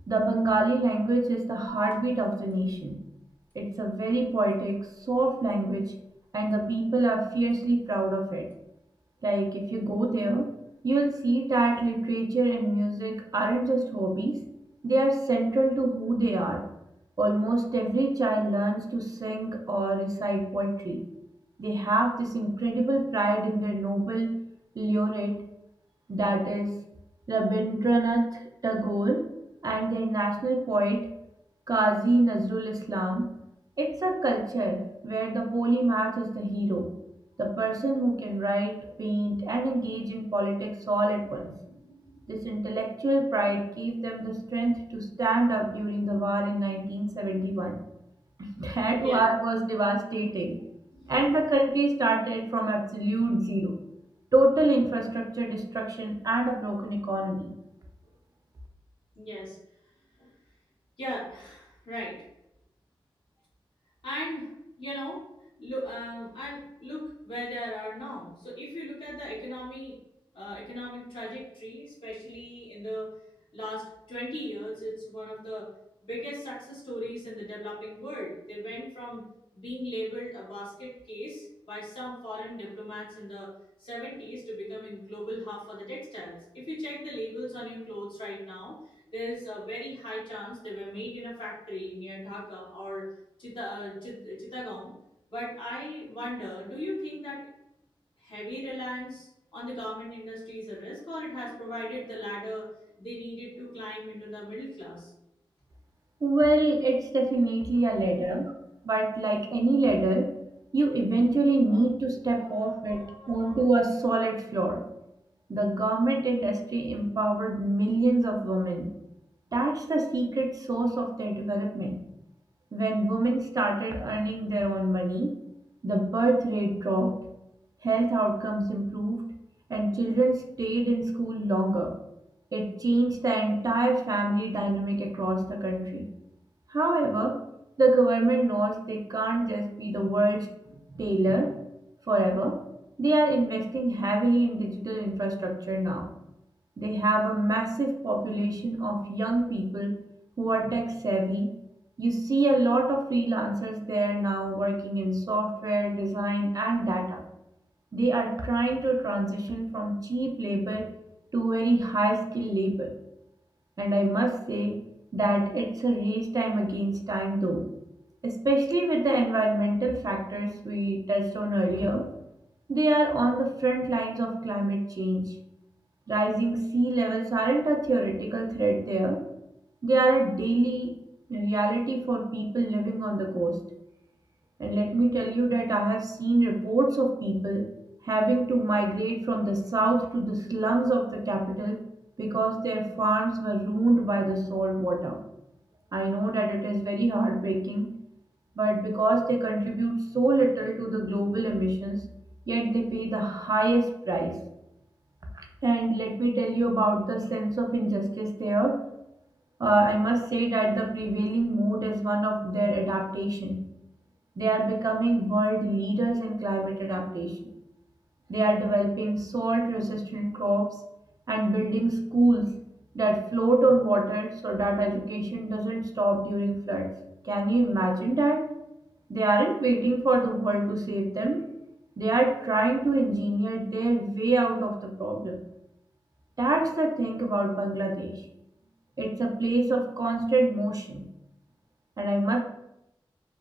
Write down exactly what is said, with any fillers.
The Bengali language is the heartbeat of the nation. It's a very poetic, soft language, and the people are fiercely proud of it. Like, if you go there, you'll see that literature and music aren't just hobbies, they are central to who they are. Almost every child learns to sing or recite poetry. They have this incredible pride in their noble laureate, that is Rabindranath Tagore, and their national poet Qazi Nazrul Islam. It's a culture where the polymath is the hero, the person who can write, paint, and engage in politics all at once. This intellectual pride gave them the strength to stand up during the war in nineteen seventy-one. That Yeah. war was devastating, and the country started from absolute zero. Total infrastructure destruction and a broken economy. Yes. Yeah. Right. And you know look um, and look where they are now. So if you look at the economy uh, economic trajectory, especially in the last twenty years, it's one of the biggest success stories in the developing world. They went from being labeled a basket case by some foreign diplomats in the seventies to becoming global hub for the textiles. If you check the labels on your clothes right now, there's a very high chance they were made in a factory near Dhaka or Chita, uh, Chit, Chittagong. But I wonder, do you think that heavy reliance on the garment industry is a risk, or it has provided the ladder they needed to climb into the middle class? Well, it's definitely a ladder, but like any ladder, you eventually need to step off it onto a solid floor. The garment industry empowered millions of women. That's the secret source of their development. When women started earning their own money, the birth rate dropped, health outcomes improved, and children stayed in school longer. It changed the entire family dynamic across the country. However, the government knows they can't just be the world's tailor forever. They are investing heavily in digital infrastructure now. They have a massive population of young people who are tech savvy. You see a lot of freelancers there now working in software, design, and data. They are trying to transition from cheap labor to very high skill labor. And I must say that it's a race time against time though. Especially with the environmental factors we touched on earlier, they are on the front lines of climate change. Rising sea levels aren't a theoretical threat there, they are a daily reality for people living on the coast. And let me tell you that I have seen reports of people having to migrate from the south to the slums of the capital because their farms were ruined by the salt water. I know that it is very heartbreaking, but because they contribute so little to the global emissions, yet they pay the highest price. And let me tell you about the sense of injustice there. Uh, I must say that the prevailing mood is one of their adaptation. They are becoming world leaders in climate adaptation. They are developing salt resistant crops and building schools that float on water so that education doesn't stop during floods. Can you imagine that? They aren't waiting for the world to save them, they are trying to engineer their way out of the problem. That's the thing about Bangladesh. It's a place of constant motion. And I must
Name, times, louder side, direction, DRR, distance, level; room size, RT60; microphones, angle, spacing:
voice 1, 0.1-3.0 3.6-4.8 5.1-6.0 6.3-8.5 9.2-10.5 10.8-14.4 14.8-16.6 17.2-21.0 21.6-24.4 24.8-25.4 26.1-26.7 27.3-29.2 29.6-31.1 31.7-33.3 33.8-36.9 37.4-41.5 42.3-47.8 48.6-50.6 51.1-53.8 54.3-57.5 106.2-108.5 108.8-110.3 110.7-114.8 115.5-118.9 119.5-122.0 122.7-125.3 125.8-127.1 127.8-129.3 129.7-131.9 132.5-136.1 136.7-137.4 137.8-140.5 140.9-141.5 142.1-142.6 143.0-146.1 146.8-149.9 150.4-151.5 152.0-157.2 157.9-160.9 161.3-162.9 163.8-164.8 165.1-167.6 168.2-172.0 172.7-175.3 176.1-179.2 179.8-180.9 181.3-183.6 184.6-187.7 188.0-191.8 192.2-195.2 195.9-197.9 198.6-202.0 202.5-204.3 205.3-208.8 209.6-213.6 214.4-217.4 218.3-220.7 221.3-222.5 222.9-226.9 227.2-228.4 229.1-231.4 232.0-235.4 236.4-238.2 239.0-241.1 242.0-242.4, right 2 dB, 45° right, 3 dB, 0.4 m, -26 dB
sound 1, 1.7-8.7, right 4 dB, 20° left, 0.5 m, -48 dB
voice 2, 41.6-42.4 48.6-49.2 51.0-51.2 59.1-59.6 60.2-60.3 61.0-62.2 64.0-65.2 65.6-69.9 70.3-73.1 73.5-75.7 76.0-79.2 79.5-83.5 83.8-93.1 93.4-94.9 95.3-97.5 98.2-102.7 103.0-105.1 108.0-108.3 111.7-111.8 112.3-113.6, equal, 75° left, -7 dB, 1.4 m, -38 dB
2.9 x 2.0 x 2.4 m, 0.85 s
wide cardioid pair, 90°, 9 cm